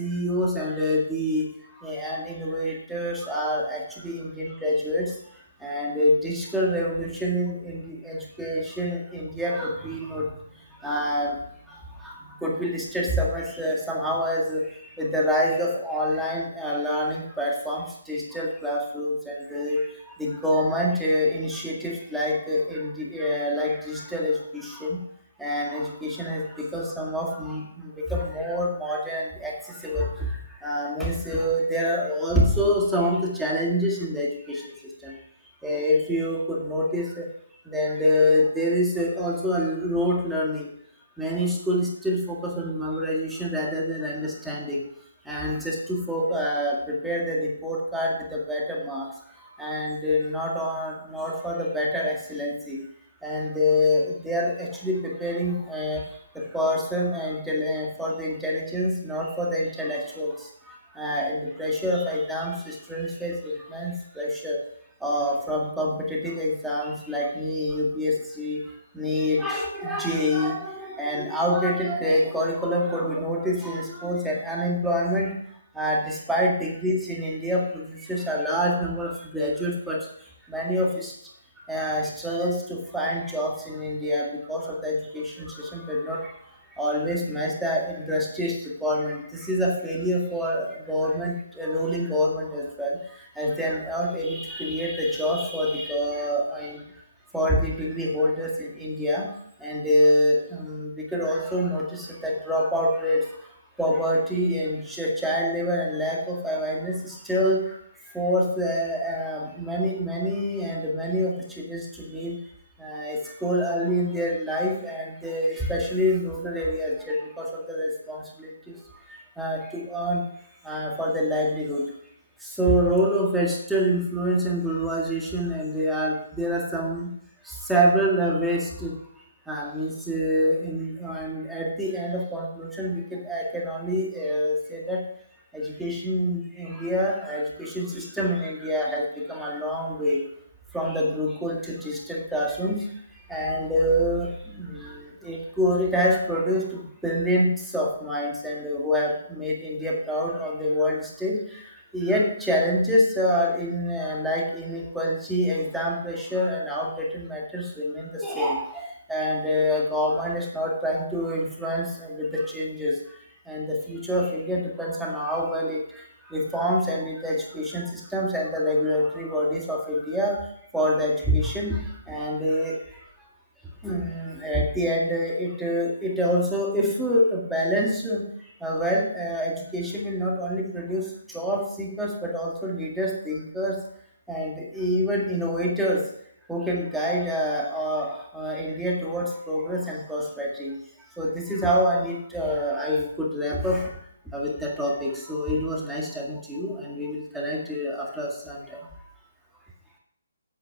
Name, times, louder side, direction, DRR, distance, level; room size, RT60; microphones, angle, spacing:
voice 1, 0.0-1.4 1.8-5.1 5.6-10.2 10.8-11.4 12.4-14.6 15.0-17.8 18.1-19.8 20.2-24.4 24.8-25.0 25.4-26.4 26.7-27.6 28.1-29.5 29.8-30.1 30.6-34.6 35.6-37.2 37.7-40.7 41.2-44.8 45.3-49.1 49.6-52.8 53.2-56.0 56.5-60.3 61.0-62.5 62.9-63.4 63.7-64.6 65.0-68.6 69.0-75.3 75.8-77.6 78.1-80.0 80.5-81.1 81.7-86.2 86.8-88.5 88.8-89.2 89.5-92.9 93.4-96.7 97.3-99.3 99.6-101.8 102.2-103.2 103.8-107.0 107.3-107.6 108.2-111.3 111.7-111.8 112.1-112.3 112.8-118.2 119.4-120.2 120.7-121.8 122.6-127.1 127.7-128.9 129.5-133.0 133.3-135.0 135.5-139.0 139.3-140.2 140.7-142.8 143.3-144.3 144.6-144.7 145.3-146.6 147.0-151.4 151.9-158.6 159.1-162.9 163.5-165.8 166.3-167.8 168.1-170.4 170.7-171.7 172.1-172.7 173.8-178.2 178.6-181.0 181.3-183.8 184.3-186.0 186.5-190.7 191.2-193.8 194.3-198.6, equal, ahead, -4 dB, 1.9 m, -26 dB
8.7 x 8.2 x 4.7 m, 0.68 s
hypercardioid pair, 160°, 0 cm